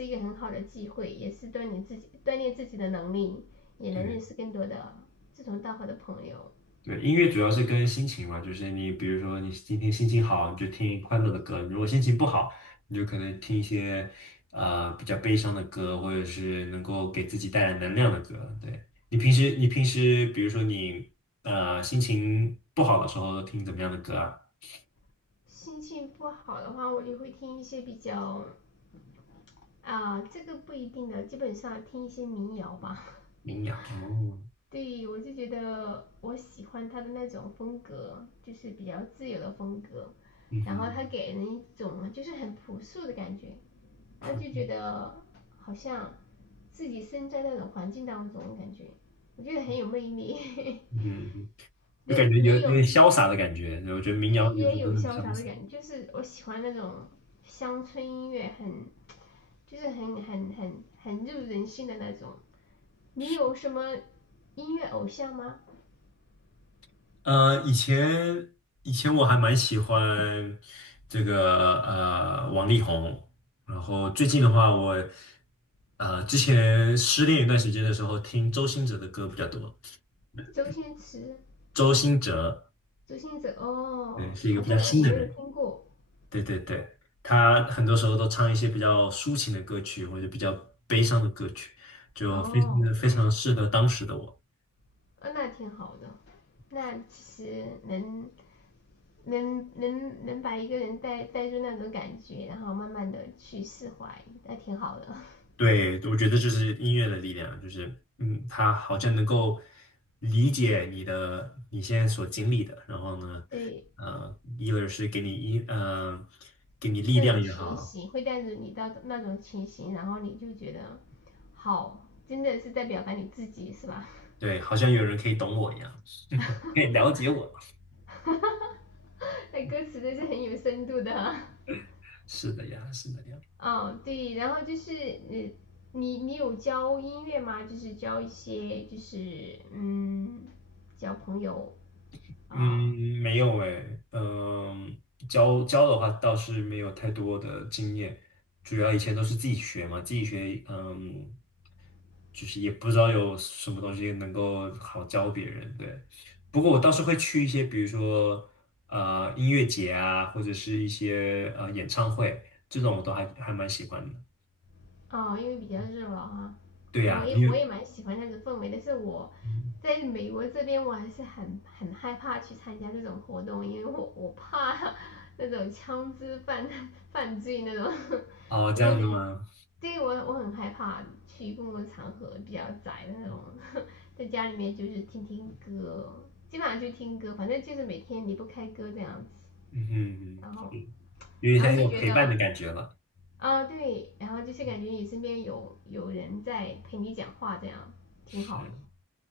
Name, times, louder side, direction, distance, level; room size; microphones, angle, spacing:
voice 1, 0.0-5.1 5.3-6.5 25.5-28.6 28.9-29.5 29.8-33.3 33.7-34.1 34.7-43.6 44.1-46.2 46.7-49.0 49.4-51.4 52.1-52.8 54.3-62.4 63.2-64.1 64.6-65.8 80.5-81.4 83.1-85.9 92.3-93.2 95.2-96.4 96.7-98.7 99.2-105.4 113.5-113.9 117.1-124.4 126.4-127.3 128.1-131.7 133.6-135.6 135.9-140.6 141.0-141.8 142.5-142.9 165.1-166.6 167.1-179.2 179.8-189.4 189.9-190.1 190.4-190.8 191.2-192.3 193.4-198.0 198.3-198.8, left 5 dB, 45° left, 0.4 m, -35 dB
voice 2, 6.8-18.8 19.1-21.1 21.4-24.8 33.4-34.4 40.5-40.9 44.5-44.6 50.9-51.5 52.1-55.4 63.2-63.3 67.2-68.5 68.8-73.2 73.7-75.3 76.0-80.0 80.3-80.5 81.7-82.6 84.2-85.2 86.3-86.9 87.2-94.3 105.6-109.7 110.2-113.4 114.0-116.3 116.8-117.9 124.4-126.4 126.7-127.7 131.7-133.4 142.5-144.9 145.3-148.2 148.6-151.4 152.3-158.5 158.9-164.2 166.9-167.6 169.4-169.8 178.5-179.3 189.7-190.4 190.7-190.9 191.4-192.9 198.3-198.7, left 1 dB, 75° left, 1.2 m, -26 dB
2.7 x 2.1 x 2.3 m
head